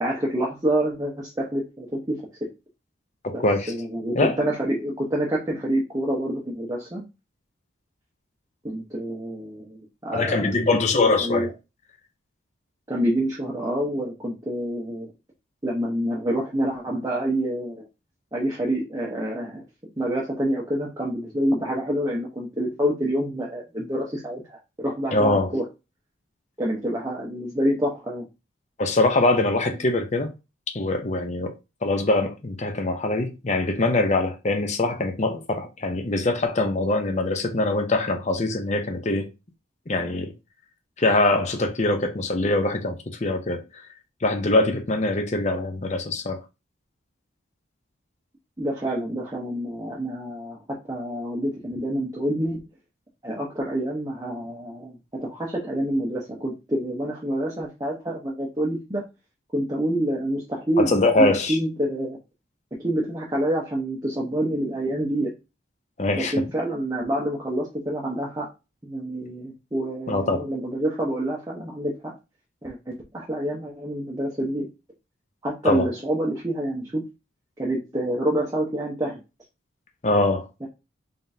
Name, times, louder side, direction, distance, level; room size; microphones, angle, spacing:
voice 1, 0.0-2.2 3.3-7.0 8.6-10.5 11.0-11.5 12.9-15.1 15.6-17.8 18.3-19.6 20.0-25.6 26.6-28.3 29.7-29.8 48.6-52.6 53.2-59.0 59.5-62.2 62.8-65.3 66.2-68.5 68.8-72.1 72.6-74.7 75.4-77.0 77.6-79.2 80.6-80.7, right 1 dB, 15° right, 0.8 m, -27 dB
voice 2, 3.2-3.7 4.1-4.3 10.1-11.5 25.1-25.5 28.8-30.3 30.7-31.5 31.8-39.3 39.9-40.3 41.0-43.6 44.2-46.4 60.8-61.6 66.0-66.3 70.1-70.4 75.6-75.9 80.0-80.5, left 2 dB, 35° left, 0.6 m, -23 dB
3.7 x 3.5 x 2.7 m
head